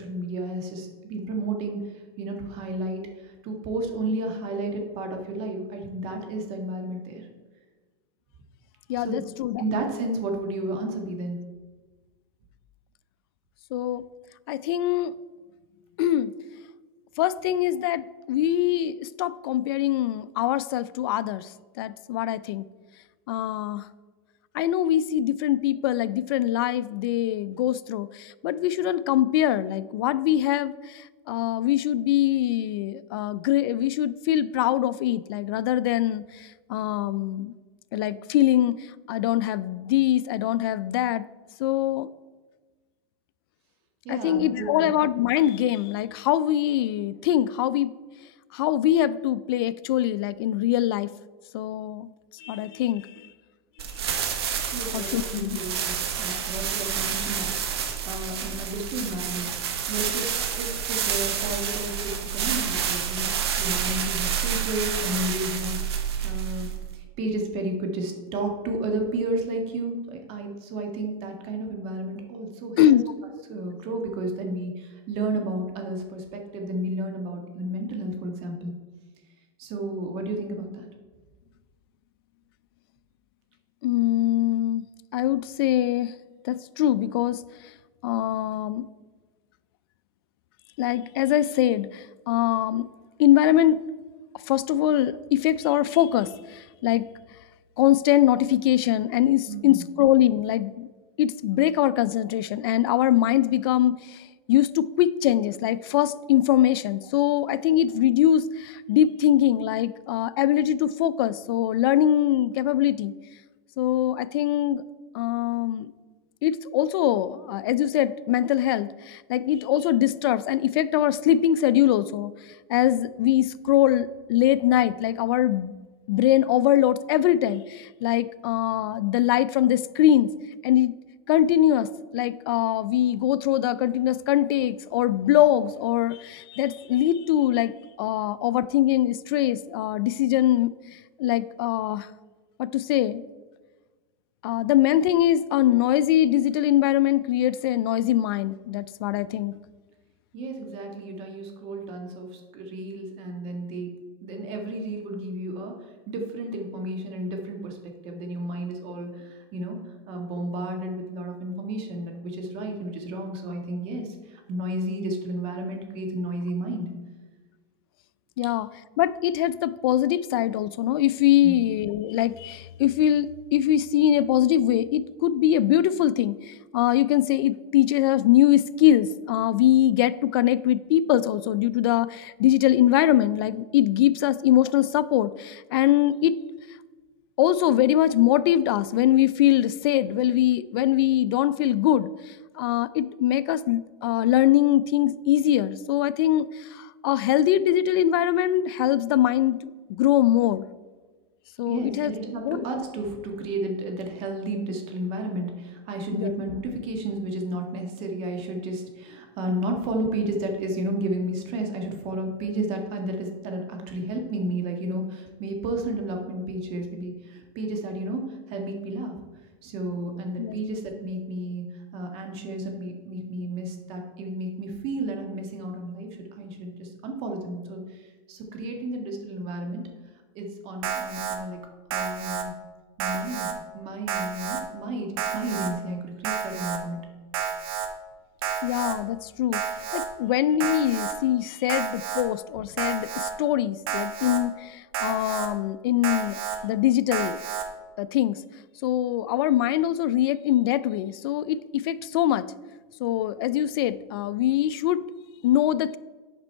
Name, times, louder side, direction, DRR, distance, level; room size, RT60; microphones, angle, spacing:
voice 1, 0.0-1.8 2.2-7.3 9.0-9.2 9.6-11.4 44.0-44.9 54.7-60.3 60.6-63.3 63.6-73.0 73.5-78.7 79.6-80.9 99.5-99.8 150.3-153.9 154.2-155.7 156.1-159.8 160.1-166.9 171.4-171.6 201.7-219.1 219.6-221.6 221.9-229.8 230.3-231.6 231.9-232.5 233.0-237.0, right 1 dB, 50° right, 3 dB, 1.7 m, -32 dB
voice 2, 8.9-9.6 13.7-14.0 14.5-15.1 16.0-16.3 17.2-21.5 21.8-22.7 23.3-23.8 24.5-37.5 37.9-38.8 39.1-41.3 41.6-42.1 44.1-47.9 48.5-51.1 51.5-53.3 54.9-55.6 72.8-73.1 83.8-84.8 85.1-86.1 86.4-87.4 88.0-88.9 90.8-92.9 93.2-93.8 94.5-97.1 97.8-100.9 101.2-104.2 104.5-113.1 113.8-114.8 115.1-115.9 116.4-122.3 122.7-125.7 126.1-130.3 130.6-130.9 131.3-140.7 141.2-142.1 142.6-143.2 144.4-149.5 168.4-168.7 169.0-186.3 187.4-200.6 201.6-202.1 202.4-202.6 206.1-206.3 220.4-220.6 238.6-239.6 239.9-247.4 248.0-248.4 248.8-252.5 253.0-255.0 255.4-256.0, left 12 dB, 70° left, 16 dB, 0.4 m, -22 dB
sound 1, 53.8-66.9, right 8 dB, 85° right, 1.1 m, -29 dB
Alarm, 230.8-231.4 231.9-232.4 233.0-233.5 234.1-234.6 235.2-235.7 236.2-236.8 237.3-237.9 238.4-239.0 239.5-240.1 240.6-241.1 241.7-242.2 242.8-243.3 243.9-244.4 244.9-245.5 246.0-246.6 247.1-247.6, right 7 dB, 65° right, 1.2 m, -30 dB
8.6 x 5.3 x 4.5 m, 1.3 s
supercardioid pair, 125°, 13 cm